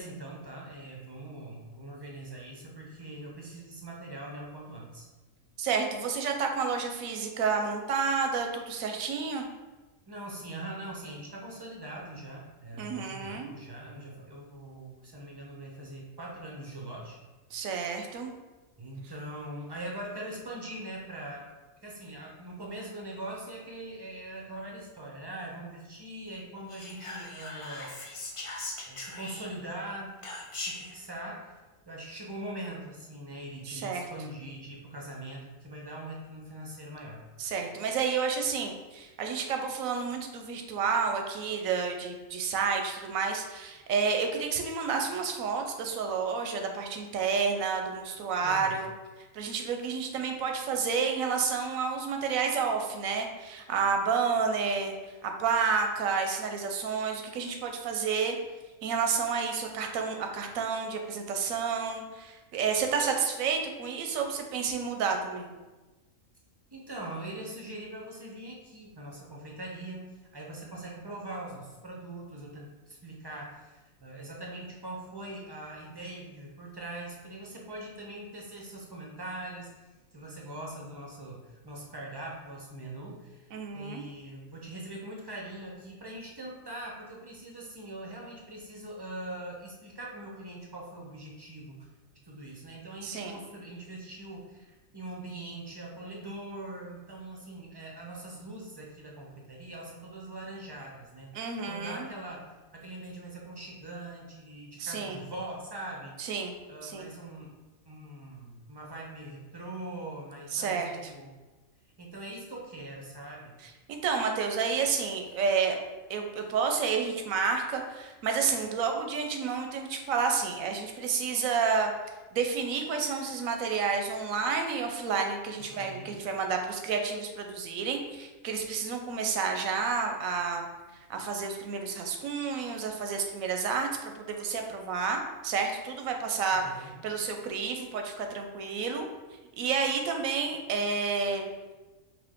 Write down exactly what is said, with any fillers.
Então, tá? É, vamos, vamos organizar isso porque eu preciso desse material, né, o quanto antes. Certo, você já tá com a loja física montada, tudo certinho? Não, sim, aham, não, sim, a gente tá consolidado já é, há muito tempo Uhum, já. Eu, já. eu vou, se eu não me engano, vai fazer quatro anos de lote. certo. Então, aí agora eu quero expandir, né, pra. Porque assim, a- no começo do negócio é, aquele, é aquela velha história, né? Ah, vamos investir, aí quando a gente é, é, se consolidar, se fixar, eu acho que chegou o momento, assim, né, de de a gente Certo, expandir, de ir pro casamento, porque vai dar um retorno financeiro maior. certo. Mas aí eu acho assim, a gente acabou falando muito do virtual aqui, da, de, de site e tudo mais. É, eu queria que você me mandasse umas fotos da sua loja, da parte interna, do mostruário, Aham. para a gente ver o que a gente também pode fazer em relação aos materiais off, né? A banner, a placa, as sinalizações, o que que a gente pode fazer em relação a isso, a cartão, a cartão de apresentação. É, você está satisfeito com isso ou você pensa em mudar também? Então, eu ia sugerir para você vir aqui na nossa confeitaria. Aí você consegue provar os nossos produtos, eu tento explicar ah, exatamente qual foi a ideia que teve por trás. Porque aí você pode também tecer seus comentários, se você gosta do nosso, nosso cardápio, nosso menu. Uhum. E vou te receber com muito carinho aqui para a gente tentar, porque eu preciso, assim, eu realmente preciso ah, explicar para o meu cliente qual foi o objetivo de tudo isso, né? Então a gente Sim. construiu, a gente investiu em um ambiente acolhedor. Então, assim, é, as nossas luzes aqui da confeitaria, elas são todas laranjadas, né? Então dá Uhum. aquela, aquele ambiente mais aconchegante, de casa de Sim. vó, sabe? Sim. Ah, mais Sim. um, um- uma vibe meio retrô, mais Certo. algo. Então é isso que eu quero, sabe? Então, Matheus, aí assim, é, eu, eu posso, aí a gente marca, mas assim, logo de antemão eu tenho que te falar assim, a gente precisa definir quais são esses materiais online e offline que a gente vai, que a gente vai mandar para os criativos produzirem, que eles precisam começar já a, a fazer os primeiros rascunhos, a fazer as primeiras artes para poder você aprovar, certo? Tudo vai Ok. passar pelo seu crivo, pode ficar tranquilo. E aí também é,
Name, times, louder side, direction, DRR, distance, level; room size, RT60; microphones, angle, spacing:
voice 1, 0.0-5.1 10.1-17.2 18.8-21.5 21.8-28.0 28.9-30.2 30.5-31.5 31.9-37.2 48.4-48.8 66.7-79.7 80.1-91.9 92.2-106.2 106.7-107.5 107.9-111.4 112.0-113.6 116.4-116.5 125.7-126.2 136.5-137.0, right 1 dB, 30° right, -2 dB, 0.4 m, -42 dB
voice 2, 5.6-9.5 12.8-13.5 17.5-18.3 33.7-34.1 37.4-48.9 49.3-54.9 55.2-58.4 58.8-65.5 83.5-84.0 93.0-93.4 101.3-102.1 104.8-105.2 106.2-106.5 106.8-107.1 110.5-111.1 113.9-115.8 116.1-121.9 122.3-130.6 131.1-139.1 139.6-141.5, right 5 dB, 90° right, 4 dB, 1.0 m, -30 dB
Whispering, 26.7-29.7 30.2-31.0, left 2 dB, 50° left, 0.4 m, -40 dB
5.2 x 2.4 x 3.6 m, 1.2 s
omnidirectional pair, 1.4 m